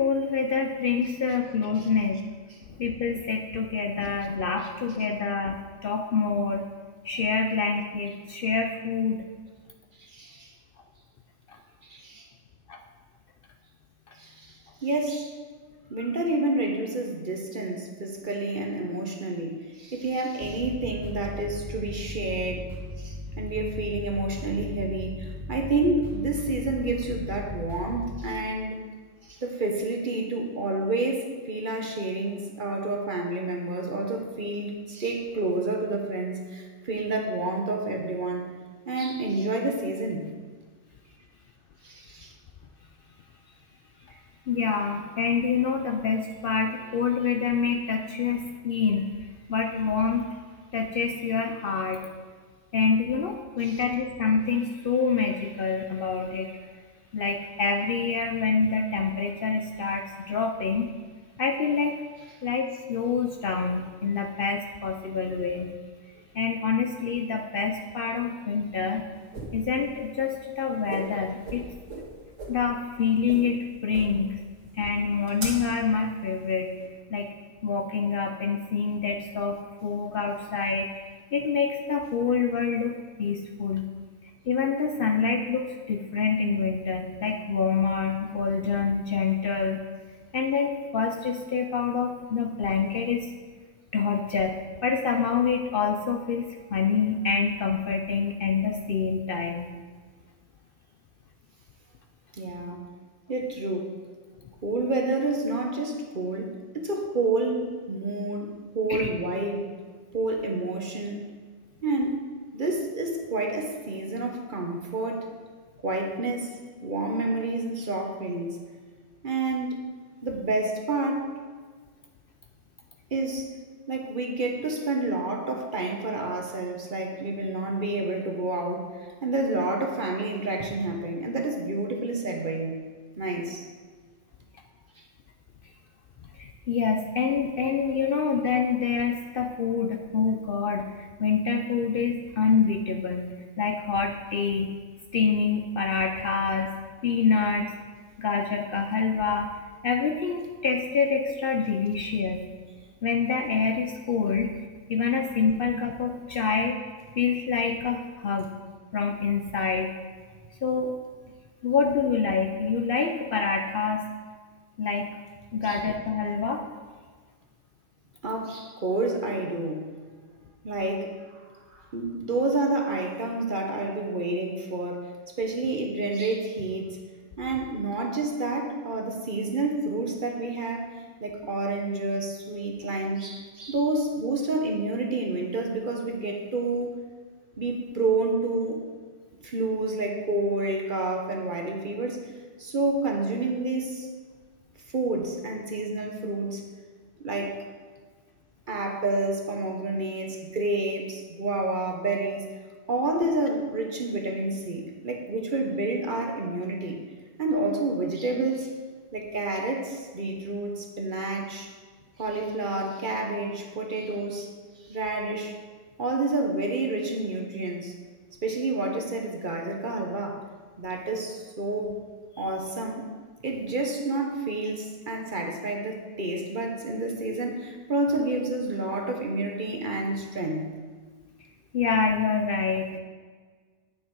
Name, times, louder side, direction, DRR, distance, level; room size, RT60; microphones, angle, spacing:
voice 1, 0.0-2.2 2.7-6.7 7.0-9.2 11.5-11.6 12.7-12.8 44.5-50.2 50.7-52.0 52.7-56.5 57.1-60.9 61.4-62.0 62.4-65.7 66.3-69.0 69.5-71.6 72.5-74.4 74.7-76.8 77.1-77.3 77.6-83.8 84.5-89.8 90.3-93.3 93.9-94.6 94.8-99.7 108.9-109.1 136.3-140.8 141.2-144.7 145.1-146.7 147.0-147.7 148.2-149.5 149.8-152.5 153.0-154.5 154.9-156.8 157.2-158.5 158.9-159.9 160.6-160.9 161.6-164.0 164.8-165.1 165.5-166.6 231.7-233.0, left 5 dB, 60° left, 4 dB, 0.6 m, -26 dB
voice 2, 10.0-10.5 11.8-12.3 14.2-15.3 15.9-22.7 23.0-28.8 29.2-38.5 38.9-40.3 41.8-42.3 44.1-44.2 53.7-53.8 102.3-102.8 103.3-103.9 104.6-109.7 110.1-111.3 111.8-112.2 112.5-115.3 115.8-118.6 119.2-119.8 120.2-121.3 123.1-123.5 123.9-132.8 133.2-133.7 165.6-165.8 168.2-169.9 170.6-171.4 171.7-175.1 175.4-177.0 177.4-187.0 187.6-188.8 189.4-192.2 192.6-194.1 194.9-196.6 197.2-197.6 198.7-202.5 202.9-207.0 207.4-208.7 209.1-211.7 212.2-214.5 214.8-215.5 216.0-217.9 218.4-220.4 220.8-222.0 222.4-223.1 223.4-230.7, right 2 dB, 45° right, 2 dB, 1.1 m, -29 dB
sound 1, 20.4-28.2, left 1 dB, ahead, 2.5 m, -37 dB
sound 2, 69.1-76.9, right 2 dB, 90° right, 2.0 m, -40 dB
9.1 x 6.6 x 4.6 m, 1.5 s
omnidirectional pair, 1.3 m